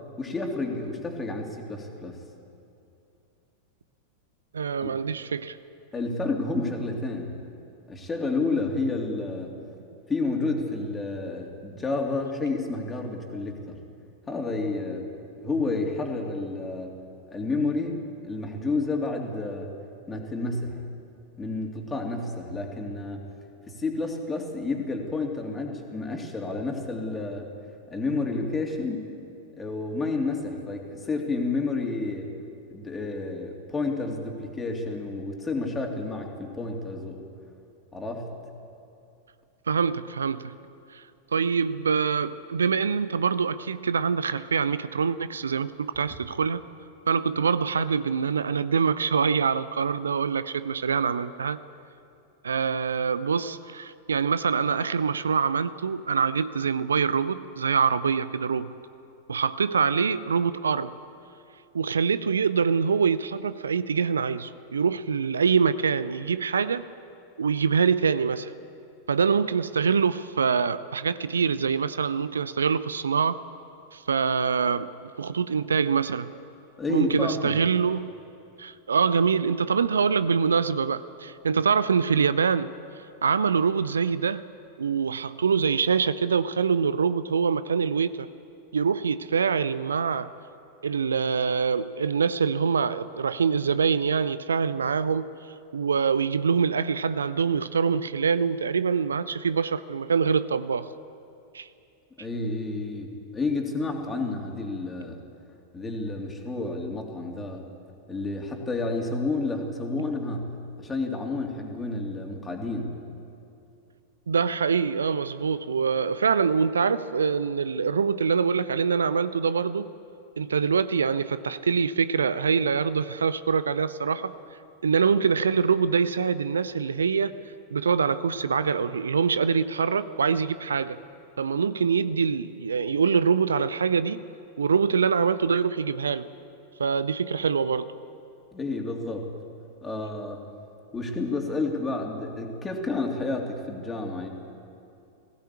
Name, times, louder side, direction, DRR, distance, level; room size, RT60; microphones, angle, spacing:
voice 1, 0.2-2.2 4.8-4.9 5.9-7.3 7.9-9.6 10.1-13.8 14.3-16.9 17.3-19.7 20.1-20.8 21.4-23.2 23.7-27.5 27.9-29.0 29.5-32.3 32.7-37.3 37.9-38.3 76.8-77.6 102.2-105.2 105.7-107.6 108.1-110.5 110.8-112.9 138.5-139.3 139.8-140.4 140.9-144.3, left 3 dB, 15° left, 1 dB, 3.2 m, -30 dB
voice 2, 4.5-5.6 39.7-40.5 40.9-41.0 41.3-46.6 47.1-51.6 52.4-58.7 59.3-61.0 61.7-66.9 67.4-68.5 69.1-73.4 73.9-76.3 76.9-78.1 78.6-82.7 83.2-84.5 84.8-88.3 88.7-90.3 90.8-95.3 95.7-100.9 101.5-101.7 114.3-119.9 120.4-124.3 124.8-127.3 127.7-131.0 131.4-134.3 134.6-136.3 136.8-137.9, right 6 dB, 70° right, 15 dB, 0.6 m, -24 dB
20.5 x 16.5 x 8.6 m, 2.6 s
figure-of-eight pair, 90°, 0 cm